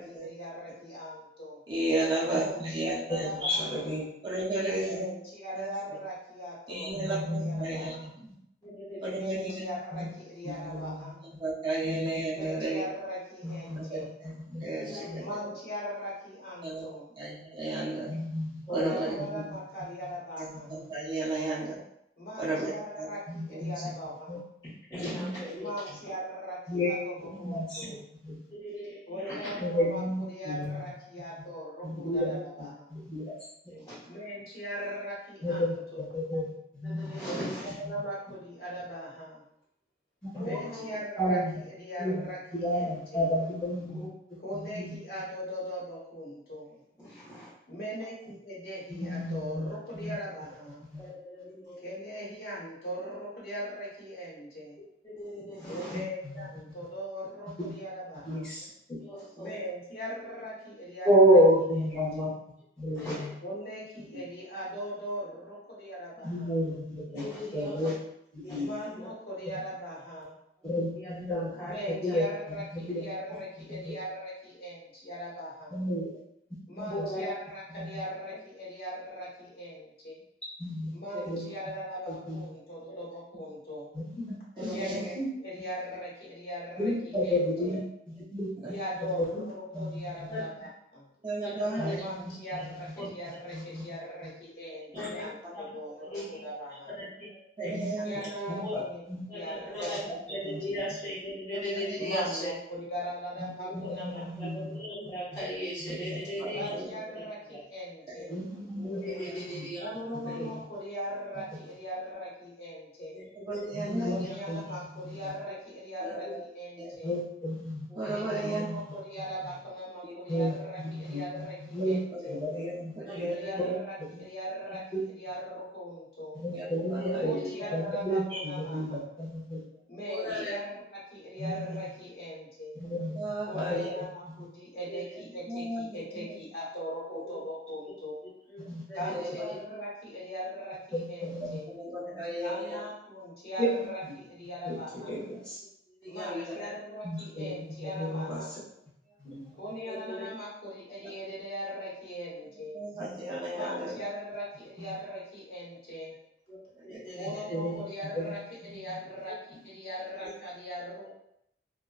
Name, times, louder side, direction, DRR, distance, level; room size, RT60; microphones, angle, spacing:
voice 1, 0.0-1.6 2.3-3.8 5.0-7.9 9.1-11.2 12.3-14.1 15.2-17.0 18.7-20.7 22.2-24.4 25.6-28.0 29.1-32.9 34.0-36.0 37.2-37.4 37.9-39.4 40.4-41.4 41.6-43.3 44.4-46.8 47.7-50.8 51.8-54.8 55.7-58.5 59.3-61.4 61.7-62.3 63.4-66.5 68.5-70.3 71.6-75.8 76.7-80.2 80.9-83.9 84.7-87.8 88.6-91.0 91.9-96.9 98.0-99.0 99.3-100.6 102.0-104.5 106.5-107.4 107.7-108.3 109.8-113.2 114.0-117.2 118.2-122.4 123.2-126.4 127.2-129.1 129.9-132.8 133.5-138.2 139.0-141.7 142.4-145.2 146.1-148.6 149.5-152.8 153.5-156.1 157.1-161.1, equal, 60° left, -7 dB, 1.2 m, -40 dB
voice 2, 1.7-3.3 4.2-5.1 5.6-5.7 6.7-8.2 9.0-9.6 10.0-10.1 11.2-12.8 13.8-15.2 16.6-16.9 17.2-18.1 18.7-19.4 20.4-21.8 22.4-23.1 23.5-23.6 84.6-85.1 88.6-88.7 91.2-92.0 95.4-95.5 95.9-96.0 97.6-98.6 99.6-99.9 101.5-102.1 106.1-106.9 108.1-108.3 109.1-109.4 111.4-111.5 113.4-114.2 116.0-116.4 116.8-116.9 117.9-118.7 120.0-120.1 122.1-123.7 126.5-127.3 130.3-130.5 133.2-134.0 135.5-136.4 137.1-137.2 139.1-139.4 141.7-142.8 146.2-146.6 149.1-149.2 149.5-149.6 152.7-154.0 156.8-157.2 160.2-160.3, right 2 dB, 25° right, -7 dB, 0.5 m, -34 dB
voice 3, 2.3-2.8 3.1-4.1 6.9-7.9 9.9-10.1 10.4-11.1 11.8-12.1 12.4-12.6 13.4-13.8 14.5-14.7 15.1-15.2 18.0-19.3 20.7-20.8 23.3-23.9 24.3-24.4 25.0-25.4 26.7-26.9 27.3-27.8 28.2-28.5 29.6-30.9 31.8-33.4 35.4-37.2 37.8-38.0 40.2-40.6 41.2-41.6 42.0-44.1 44.6-45.0 49.0-49.7 50.0-50.2 50.9-51.1 55.9-56.5 57.6-57.7 58.2-59.0 61.0-62.3 62.8-63.3 66.2-67.2 67.5-68.0 68.3-68.7 70.6-71.6 71.9-72.2 72.6-73.1 73.7-73.9 75.7-76.1 76.8-77.1 77.8-78.0 80.6-80.9 81.2-81.4 82.1-82.4 83.9-84.3 84.6-85.3 86.8-87.8 88.3-88.8 89.0-89.4 89.7-90.4 91.8-92.0 92.6-93.0 93.5-93.8 97.6-98.0 98.5-98.8 99.1-99.2 100.5-100.6 103.4-104.8 105.3-105.4 105.9-106.2 108.3-109.0 109.4-109.7 110.2-110.6 113.7-115.3 117.0-118.8 120.3-122.0 122.3-123.3 123.6-123.7 124.1-124.2 124.9-125.0 126.3-127.4 127.7-129.6 131.4-131.8 132.7-133.2 133.5-133.8 138.7-138.8 140.9-141.6 143.6-143.7 144.6-145.6 147.0-148.4 149.2-149.5 152.9-153.0 154.8-154.9 157.5-157.8 158.1-158.4 158.7-159.0, equal, 5° left, -11 dB, 1.2 m, -31 dB
voice 4, 8.6-9.5 14.8-15.1 15.4-15.5 18.7-19.2 22.5-22.7 24.6-25.7 27.8-27.9 28.5-29.5 33.7-34.0 36.3-36.4 36.8-37.7 40.3-41.0 42.0-42.1 43.9-44.1 47.0-47.5 51.0-51.8 55.0-56.0 59.0-59.6 63.0-63.3 67.1-67.9 68.4-68.6 68.9-69.1 71.0-72.1 73.3-73.4 76.9-77.4 81.1-81.3 82.9-83.0 84.6-85.0 88.7-88.8 90.3-90.7 91.4-92.0 93.0-93.1 94.9-95.2 95.5-95.6 96.0-96.4 96.9-97.9 98.6-98.7 99.3-102.5 103.6-103.9 104.4-106.9 107.5-107.6 108.7-109.9 110.2-110.5 113.1-114.3 117.9-118.6 123.0-123.8 126.7-127.7 130.0-130.5 131.4-131.8 133.8-133.9 134.9-135.0 138.5-138.6 138.9-139.4 142.0-142.2 142.6-142.8 145.9-146.8 149.8-150.2 156.5-156.6 156.8-157.7 160.2-160.3, left 1 dB, 25° left, -14 dB, 1.2 m, -39 dB
2.8 x 2.4 x 2.3 m, 0.77 s
head